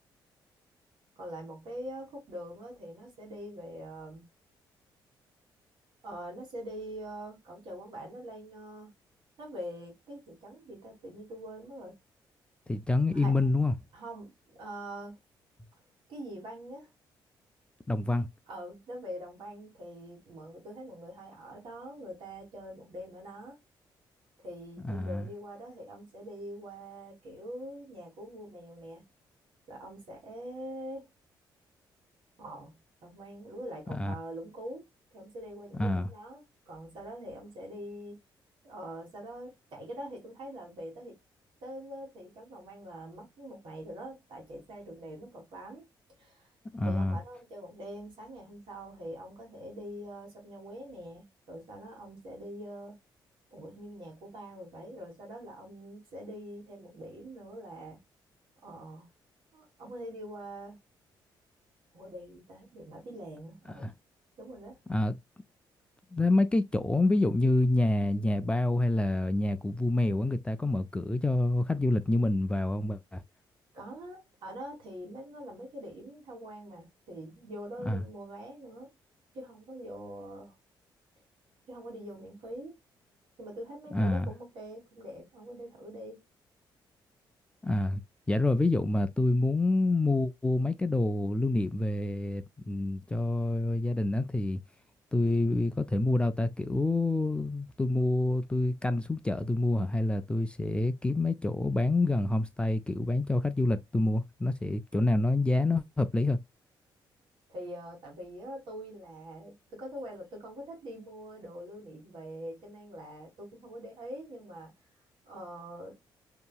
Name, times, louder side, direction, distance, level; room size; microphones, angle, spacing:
voice 1, 1.2-4.3 6.0-8.9 9.4-12.0 13.1-13.3 13.9-15.2 16.1-16.9 18.5-23.6 24.4-29.1 29.7-31.1 32.4-38.2 38.6-41.2 41.6-45.8 46.2-46.5 46.8-53.0 53.5-58.0 58.6-59.1 59.5-60.8 61.9-63.9 64.4-64.8 70.6-70.7 73.7-78.9 79.3-80.5 81.7-82.7 83.4-86.2 107.5-114.7 115.2-115.9, equal, 70° right, 1.8 m, -44 dB
voice 2, 12.7-13.7 17.9-18.3 24.8-25.2 33.9-34.1 35.8-36.1 46.7-47.2 63.8-63.9 64.9-65.1 66.1-73.2 77.9-78.0 83.9-84.3 87.6-88.0 88.3-94.6 95.1-106.4, left 2 dB, 10° left, 0.3 m, -27 dB
2.9 x 2.7 x 2.2 m
cardioid pair, 100°, 9 cm